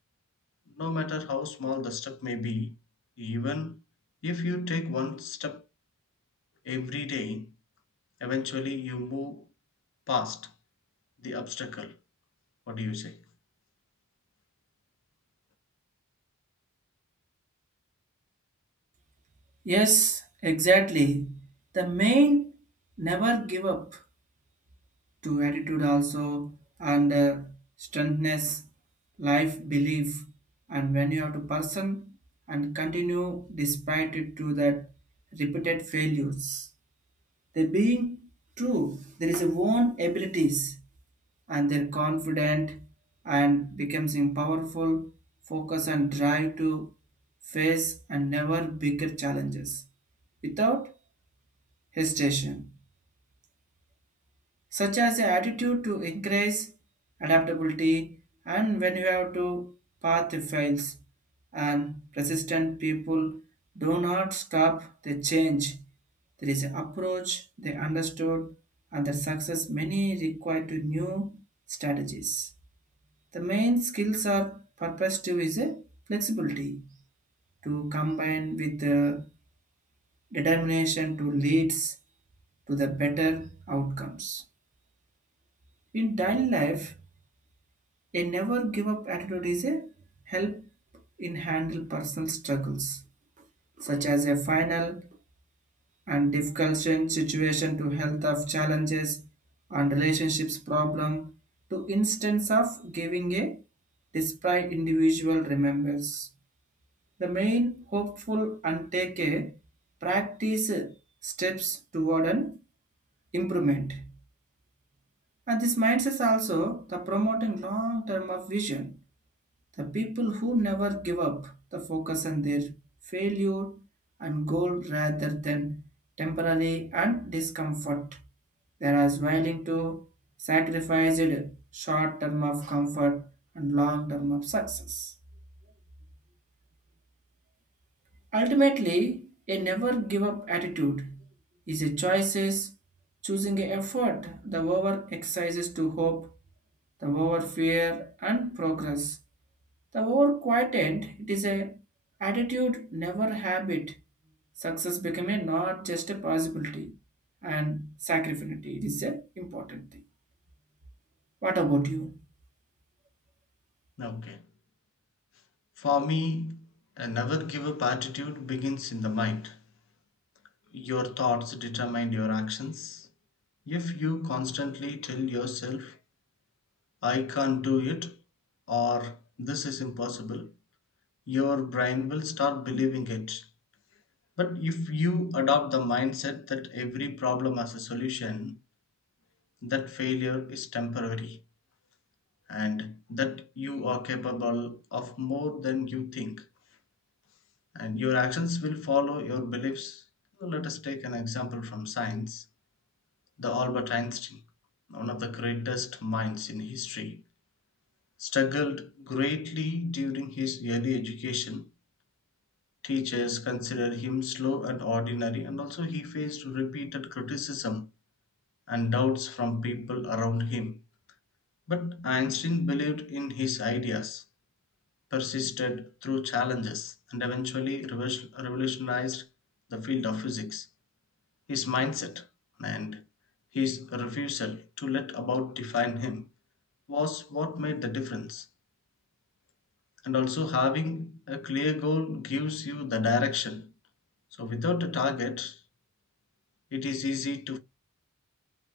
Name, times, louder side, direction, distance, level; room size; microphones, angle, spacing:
voice 1, 0.8-2.7 3.2-3.8 4.2-5.6 6.7-7.5 8.2-9.4 10.1-10.5 11.2-11.9 12.7-13.2 164.0-164.4 165.8-166.7 167.0-169.6 170.7-173.1 173.7-176.0 177.0-178.2 178.7-180.5 181.3-183.5 184.4-188.6 189.6-191.4 192.5-196.4 197.7-200.0 200.4-202.4 203.4-204.4 204.9-207.2 208.2-211.7 212.8-217.9 218.7-220.8 221.7-224.2 225.1-229.3 229.7-230.7 231.5-232.2 232.6-233.0 233.5-236.3 236.9-238.5 240.0-243.7 244.4-245.6 246.7-247.6, left 4 dB, 60° left, 0.4 m, -30 dB
voice 2, 19.6-21.4 21.7-22.5 23.0-24.0 25.2-27.6 27.9-28.6 29.2-30.3 30.7-32.1 32.5-34.9 35.3-36.7 37.5-38.3 38.6-40.8 41.5-42.9 43.2-45.1 45.5-46.9 47.5-49.8 50.4-50.9 51.9-52.7 54.7-56.7 57.2-58.2 58.5-59.7 60.0-61.0 61.5-63.4 63.8-65.8 66.4-68.5 68.9-71.4 71.7-72.5 73.3-75.8 76.1-76.9 77.6-79.2 80.3-81.9 82.7-84.4 85.9-86.9 88.1-89.9 90.3-90.7 91.2-93.0 93.8-95.1 96.1-99.3 99.7-101.3 101.7-103.6 104.1-106.3 107.2-109.6 110.0-111.0 111.2-112.6 113.3-114.1 115.5-119.0 119.8-122.7 123.1-123.8 124.2-125.8 126.2-128.2 128.8-130.0 130.4-133.2 133.5-135.1 138.3-141.2 141.7-142.7 143.2-146.3 147.0-149.2 149.9-151.8 152.2-153.9 154.6-157.0 157.4-159.9 161.4-162.2, right 2 dB, 35° right, 0.6 m, -27 dB
3.3 x 2.1 x 2.4 m
head